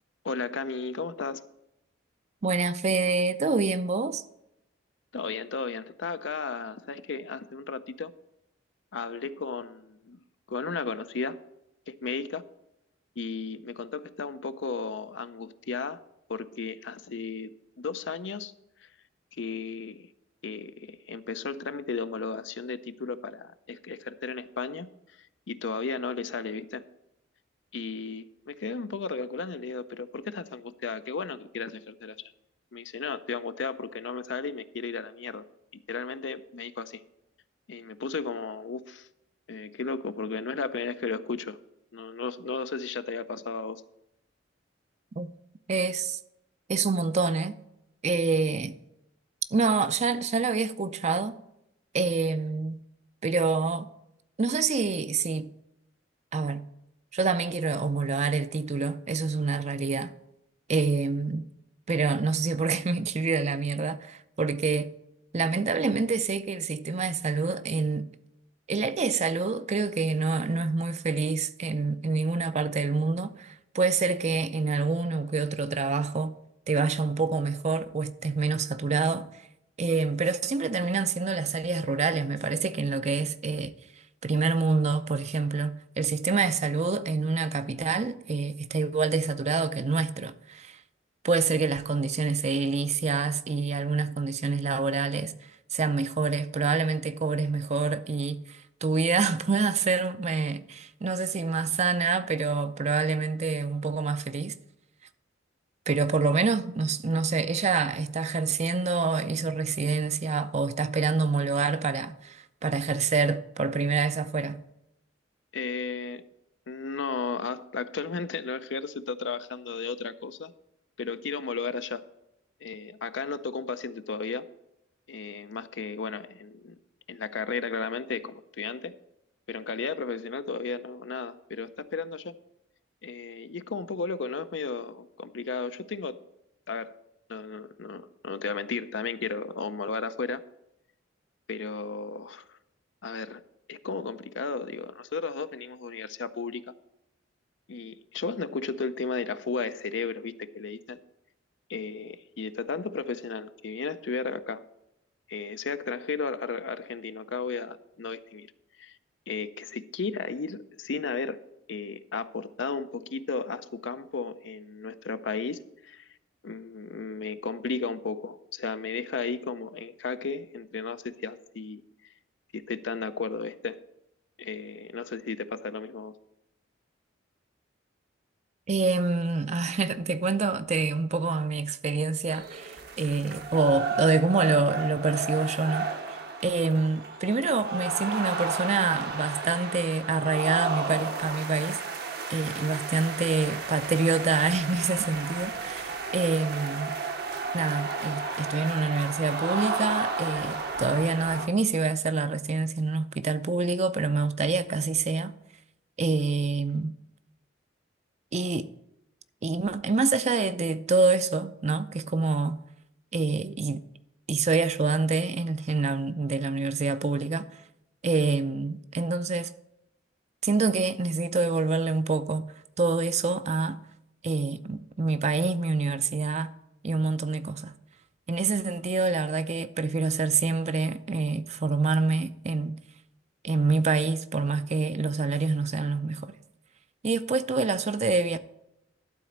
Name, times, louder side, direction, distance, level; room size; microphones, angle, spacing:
voice 1, 0.2-1.4 5.1-8.1 8.9-10.2 10.5-11.4 11.9-12.4 13.2-16.0 16.3-18.5 19.4-20.1 20.4-24.9 25.5-26.9 27.7-32.2 32.7-35.4 35.7-37.0 37.7-39.1 39.5-41.6 41.9-43.8 115.5-116.2 116.7-120.5 121.0-122.1 122.6-124.5 125.1-126.8 127.1-129.0 129.5-132.3 133.0-136.2 136.7-136.9 137.3-140.4 141.5-142.6 143.0-143.4 143.7-146.7 147.7-151.0 151.7-154.6 155.3-158.5 158.8-159.0 159.3-166.1 166.4-171.8 172.5-173.8 174.4-176.1, left 4 dB, 75° left, 0.5 m, -34 dB
voice 2, 2.4-4.2 45.2-45.3 45.7-46.2 46.7-47.6 48.0-48.8 49.5-51.4 51.9-52.8 53.2-53.9 54.4-55.5 56.3-56.7 57.1-60.1 60.7-61.5 61.9-64.9 65.3-68.1 68.7-76.4 76.7-79.3 79.8-83.7 84.2-90.8 91.2-95.3 95.7-104.6 105.9-114.6 178.7-186.2 186.4-191.8 192.3-196.9 197.5-205.4 206.0-206.9 208.3-208.7 209.4-212.6 213.1-213.8 214.3-217.5 218.0-219.5 220.4-222.4 222.8-223.8 224.2-226.5 226.8-227.7 228.3-232.8 233.4-236.3 237.0-238.4, right 4 dB, 40° right, 0.5 m, -26 dB
sound 1, 182.3-201.5, right 4 dB, 60° right, 1.0 m, -32 dB
12.0 x 4.1 x 8.0 m
head